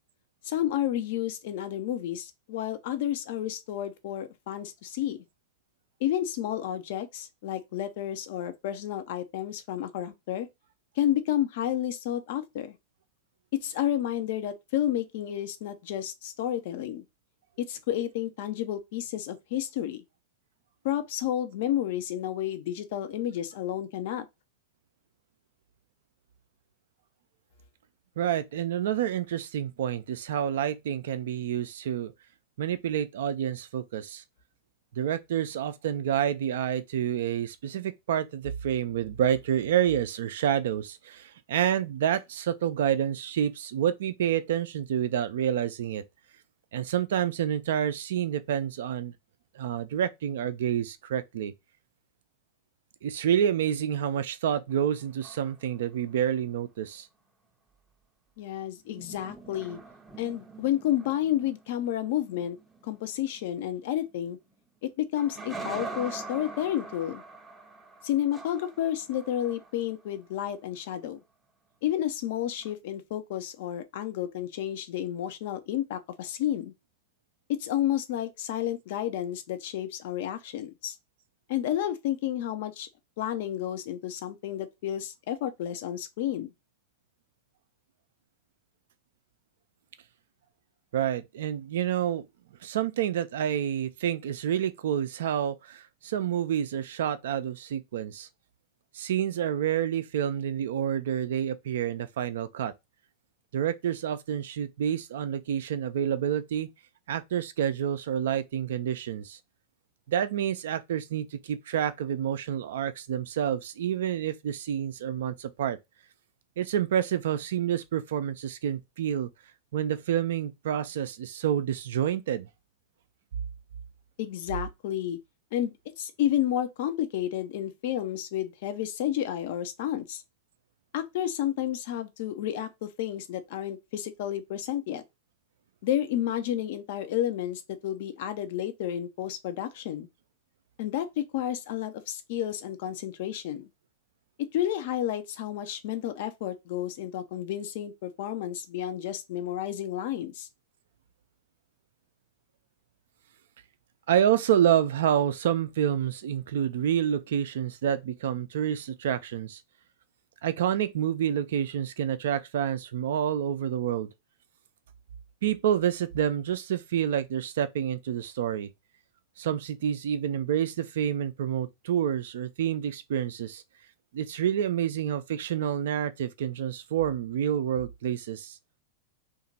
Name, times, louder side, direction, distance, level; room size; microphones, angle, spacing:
voice 1, 0.4-5.2 6.0-10.5 11.0-12.7 13.5-17.0 17.6-20.0 20.8-24.3 58.4-59.8 60.2-62.6 62.8-64.4 64.8-67.2 68.0-71.2 71.8-76.7 77.5-80.9 81.5-82.9 83.2-86.5 124.2-125.2 125.5-130.2 130.9-135.0 135.8-140.1 140.8-143.7 144.5-150.5, left 11 dB, 55° left, 0.5 m, -31 dB
voice 2, 28.2-32.1 32.6-34.2 34.9-46.0 46.7-49.1 49.5-51.5 53.0-57.1 90.9-92.3 92.6-98.3 98.9-102.7 103.5-106.7 107.1-109.4 110.1-115.8 116.6-119.3 119.7-122.5 154.1-159.6 160.4-164.1 165.4-168.7 169.4-173.6 174.1-178.6, right 10 dB, 60° right, 0.4 m, -28 dB
sound 1, 54.7-56.0 58.7-64.6 65.2-70.2 72.6-72.7, right 3 dB, 10° right, 0.6 m, -44 dB
2.8 x 2.5 x 4.0 m
figure-of-eight pair, 90°, 0 cm